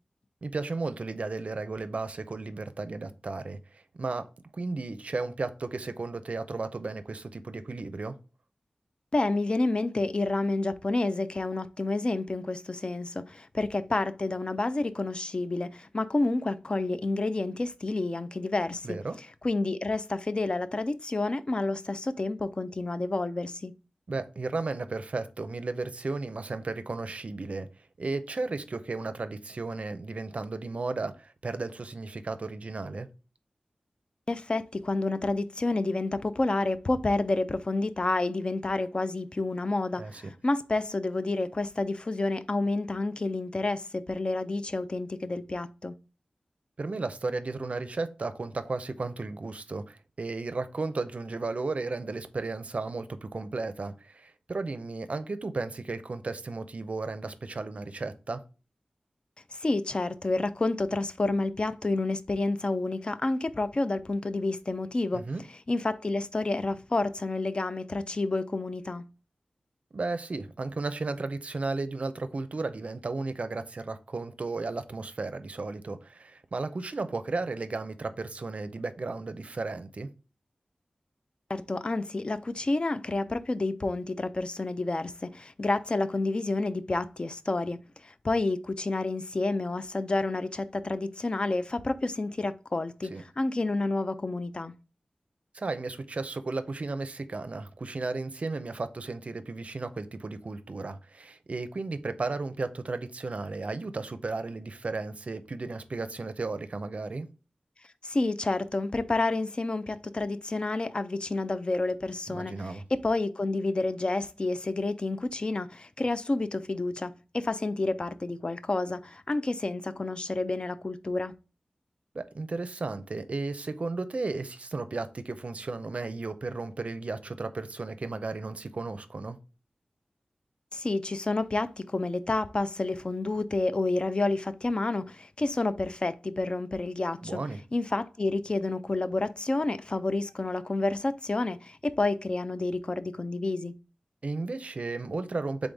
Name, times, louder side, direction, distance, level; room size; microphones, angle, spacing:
voice 1, 0.4-4.2 4.5-8.1 18.8-19.2 24.1-33.1 40.0-40.3 46.8-58.4 65.1-65.4 69.9-80.1 93.1-93.2 95.5-107.3 112.3-112.8 122.1-129.4 137.2-137.6 144.2-145.7, right 3 dB, 55° right, 0.5 m, -34 dB
voice 2, 9.1-18.9 19.4-23.7 34.3-45.9 59.5-65.2 65.7-69.0 81.5-94.7 108.0-121.3 130.7-137.4 137.7-143.7, left 2 dB, 40° left, 0.4 m, -29 dB
3.9 x 3.5 x 3.4 m
wide cardioid pair, 65°, 3 cm